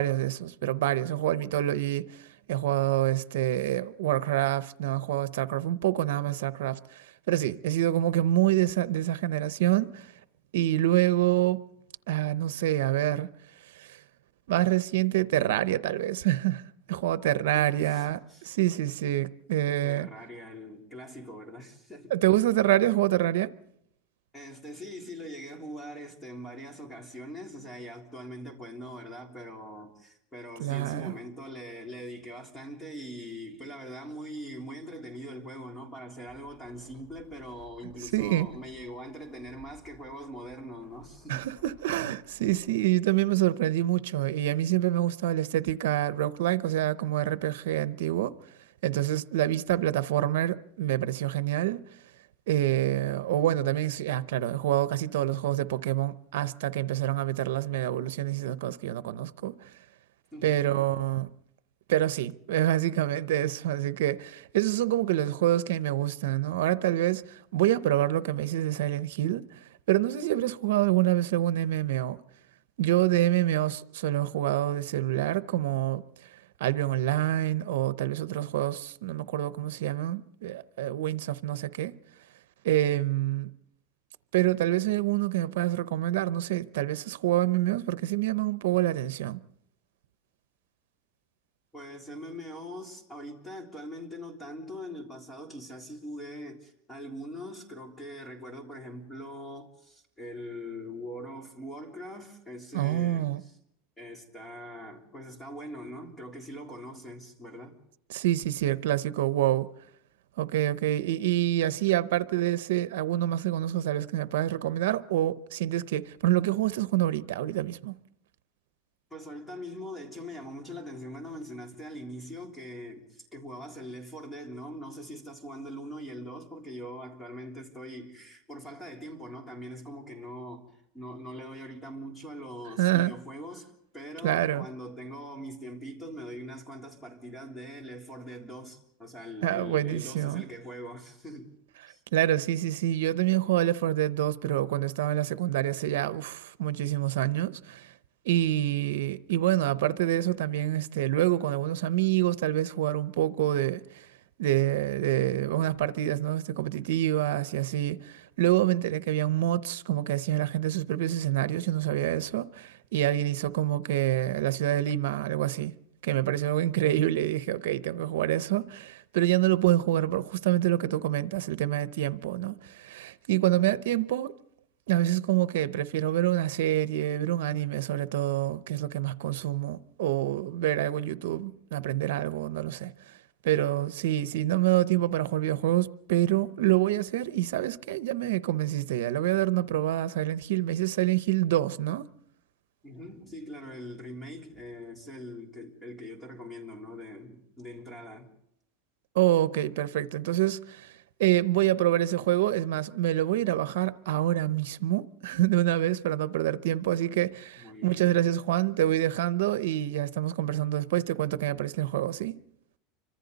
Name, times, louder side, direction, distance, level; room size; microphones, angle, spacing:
voice 1, 0.0-2.1 2.5-10.1 10.5-11.6 12.1-13.3 13.8-14.0 14.5-20.1 22.1-23.5 30.6-31.1 38.1-38.5 41.3-48.3 48.8-51.8 52.5-59.5 60.4-61.3 61.9-69.4 69.9-72.2 72.8-76.0 76.6-81.9 82.6-83.5 84.3-89.4 102.7-103.4 108.1-109.7 110.4-117.9 132.8-133.1 134.2-134.6 139.4-140.4 142.1-147.9 148.3-154.1 154.4-165.7 166.0-174.3 174.9-182.9 183.4-192.1 199.1-200.9 201.2-212.4, right 14 dB, 90° right, 0.7 m, -26 dB
voice 2, 17.5-18.5 19.8-22.1 24.3-41.5 60.3-60.7 91.7-103.6 104.0-107.8 119.1-141.5 141.9-142.0 192.8-198.3 207.6-208.1, equal, 5° left, 3.6 m, -42 dB
sound 1, 36.3-42.7, left 2 dB, 45° left, 4.9 m, -57 dB
30.0 x 25.5 x 4.1 m
supercardioid pair, 140°, 0 cm